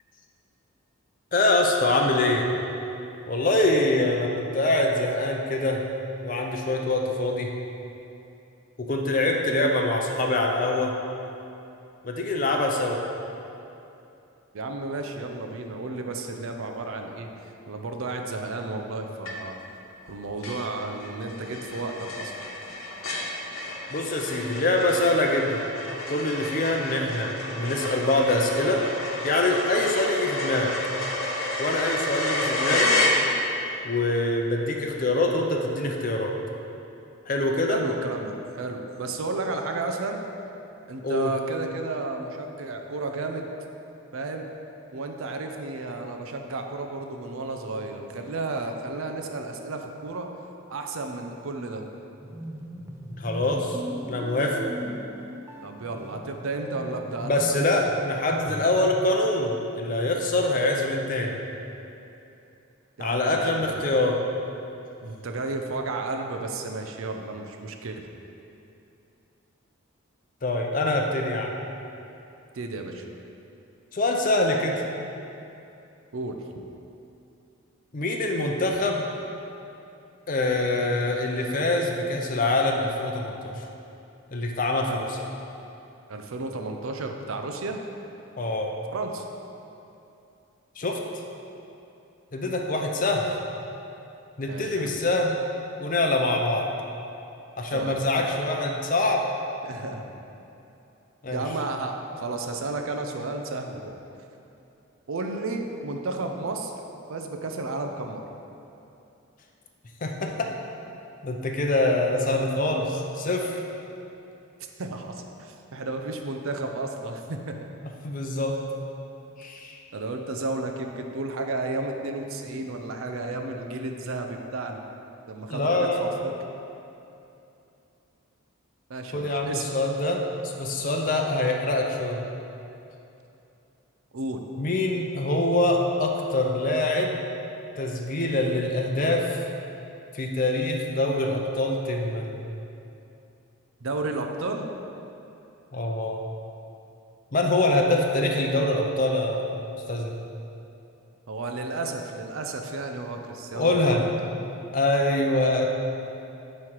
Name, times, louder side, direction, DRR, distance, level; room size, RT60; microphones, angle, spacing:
voice 1, 1.3-2.5 3.3-5.8 6.2-7.5 8.8-10.9 12.0-13.0 23.9-25.6 26.1-28.8 29.2-30.7 31.6-33.0 33.8-36.3 37.3-37.8 41.0-41.3 53.2-53.8 54.1-54.6 57.2-61.4 63.0-64.2 70.4-71.5 73.9-74.8 77.9-79.1 80.3-83.5 84.3-85.1 88.4-88.7 90.8-91.0 92.3-93.4 94.4-95.4 95.8-96.7 97.6-99.2 101.2-101.4 110.0-110.5 111.2-113.6 118.0-118.5 119.4-119.8 125.5-126.0 129.1-132.2 134.6-137.2 137.8-139.4 140.1-142.4 145.7-146.2 147.3-150.2 153.5-154.0 154.7-155.7, left 2 dB, 40° left, 2 dB, 0.5 m, -24 dB
voice 2, 14.5-19.6 20.1-22.3 37.6-40.2 40.9-43.5 44.1-44.5 44.9-50.3 50.7-51.9 55.6-57.4 63.0-63.8 65.0-68.1 72.5-73.1 76.1-76.4 84.9-85.0 86.1-87.8 88.9-89.3 94.5-94.8 97.6-98.0 99.6-100.0 101.3-103.9 105.1-106.7 107.1-108.3 114.8-117.6 119.9-124.8 125.3-126.3 128.9-129.7 134.1-134.4 143.8-144.7 151.3-154.0, right 3 dB, 75° right, 4 dB, 0.5 m, -32 dB
sound 1, 19.2-19.7 20.0-20.1 20.4-33.7, left 2 dB, 80° left, 1.0 m, -30 dB
sound 2, 52.2-59.1, equal, 10° right, 0.4 m, -38 dB
9.4 x 3.2 x 4.5 m, 2.8 s
head